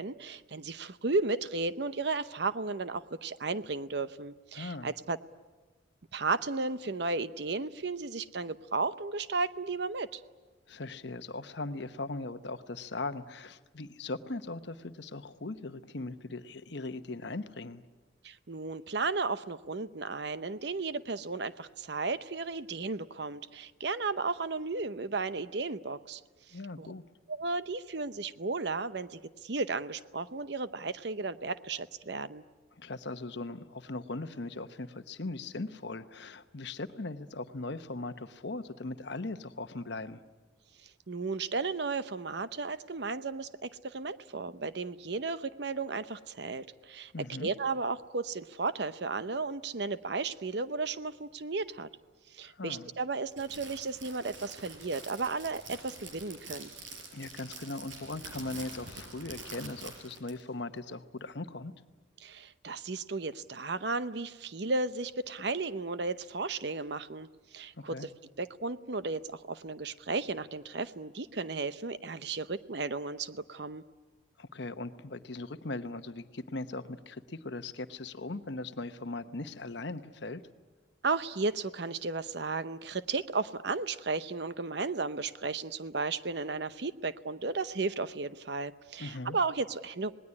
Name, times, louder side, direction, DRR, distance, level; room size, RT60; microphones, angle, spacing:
voice 1, 0.0-5.2 6.1-10.2 18.2-26.2 26.5-26.9 27.3-32.4 40.8-47.1 47.4-51.9 52.3-56.7 62.2-68.1 68.4-73.8 81.0-90.1, right 3 dB, 60° right, 13 dB, 0.8 m, -34 dB
voice 2, 4.5-4.9 10.7-17.8 26.5-27.0 32.8-40.2 47.1-47.5 52.4-52.9 57.1-61.7 67.8-68.1 74.4-80.4 89.0-89.4, left 2 dB, 65° left, 10 dB, 1.0 m, -39 dB
Crackle, 53.3-60.4, right 3 dB, 80° right, 4.7 m, -46 dB
26.5 x 19.5 x 9.8 m, 1.3 s
head